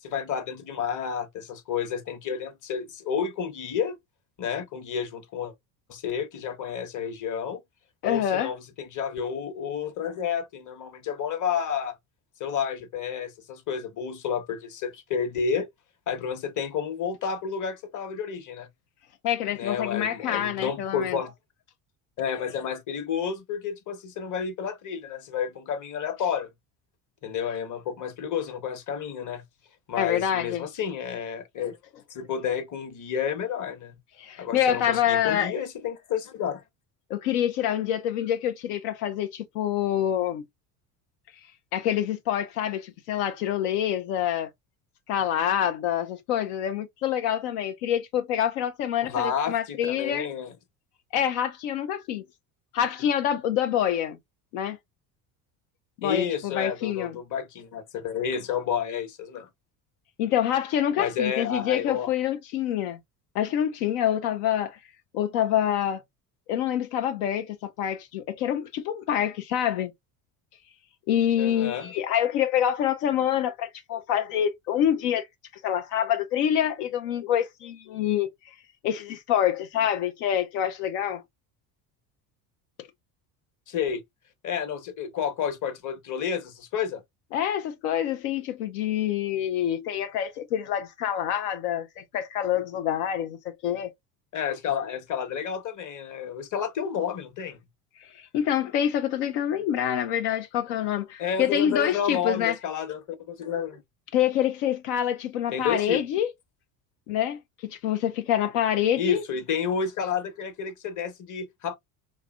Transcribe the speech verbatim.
se vai entrar dentro de mata, essas coisas, tem que orientar, ou ir com guia, né? Com guia junto com você, que já conhece a região, uhum. ou senão você tem que já ver o, o trajeto, e normalmente é bom levar celular, G P S, essas coisas, bússola, porque se você se perder, aí pra você tem como voltar pro lugar que você tava de origem, né? É, que daí você é, consegue marcar, é, né, então, pelo menos. É, mas é mais perigoso porque, tipo assim, você não vai ir pela trilha, né? Você vai ir pra um caminho aleatório, entendeu? Aí é um pouco mais perigoso, você não conhece o caminho, né? Mas, é verdade. Mesmo assim, é, é, se puder ir com guia, é melhor, né? Agora, Meu, se você não tava... conseguir ir com guia, você tem que ter esse cuidado. Eu queria tirar um dia, teve um dia que eu tirei pra fazer, tipo... aqueles esportes, sabe? Tipo, sei lá, tirolesa, escalada, essas coisas. É muito legal também. Eu queria, tipo, pegar o final de semana e fazer tipo, uma trilha. Também. É, rafting eu nunca fiz. Rafting é o da, o da boia, né? Boia, isso, tipo, barquinho. É, do, do barquinho. Esse é o boia, é isso mesmo. Então, rafting eu nunca Mas fiz. É, Esse dia é que eu fui não tinha. Acho que não tinha, ou tava... Ou tava... Eu não lembro se estava aberta essa parte. De... É que era um, tipo um parque, sabe? E uhum. aí eu queria pegar o final de semana pra, tipo, fazer um dia, tipo, sei lá, sábado trilha e domingo esse, esses esportes, sabe? Que, é, que eu acho legal. Sei. É, não sei, qual, qual esporte? Você falou de tirolesa, essas coisas? É, essas coisas, assim, tipo de... Tem até aqueles lá de escalada, você tem que ficar escalando os lugares, não sei o quê. É, a escalada, a escalada é legal também, né? O escalada tem um nome, não tem? Então, tem, só que eu tô tentando lembrar, na verdade, qual que é o nome. É, porque tem dois tipos, né? Escalada, eu não consigo lembrar. Tem aquele que você escala, tipo, na tem parede, né? Que, tipo, você fica na parede. Isso, e tem o escalada que é aquele que você desce de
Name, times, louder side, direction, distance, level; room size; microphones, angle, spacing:
voice 1, 0.0-4.0 4.4-5.5 5.9-7.6 8.0-12.0 12.4-15.7 16.1-18.7 19.5-21.3 22.2-26.5 27.2-29.4 29.9-31.8 32.1-34.0 34.4-36.6 49.0-50.5 56.0-59.5 61.0-62.1 71.4-71.9 83.7-84.0 84.4-87.0 94.3-97.6 101.2-103.8 105.5-106.0 109.0-111.8, left 7 dB, 40° left, 1.0 m, -30 dB
voice 2, 8.0-8.5 19.2-21.2 29.9-30.6 34.2-35.5 37.1-40.4 41.7-44.5 45.1-50.3 51.1-52.2 52.7-54.2 54.5-54.8 56.0-57.2 60.2-63.0 63.3-64.8 65.1-66.0 66.5-69.9 71.1-75.3 75.6-78.5 78.8-81.2 87.3-93.9 98.0-102.6 104.1-106.3 107.1-109.2, left 10 dB, 80° left, 0.6 m, -26 dB
3.1 x 2.5 x 2.3 m
supercardioid pair, 80°, 46 cm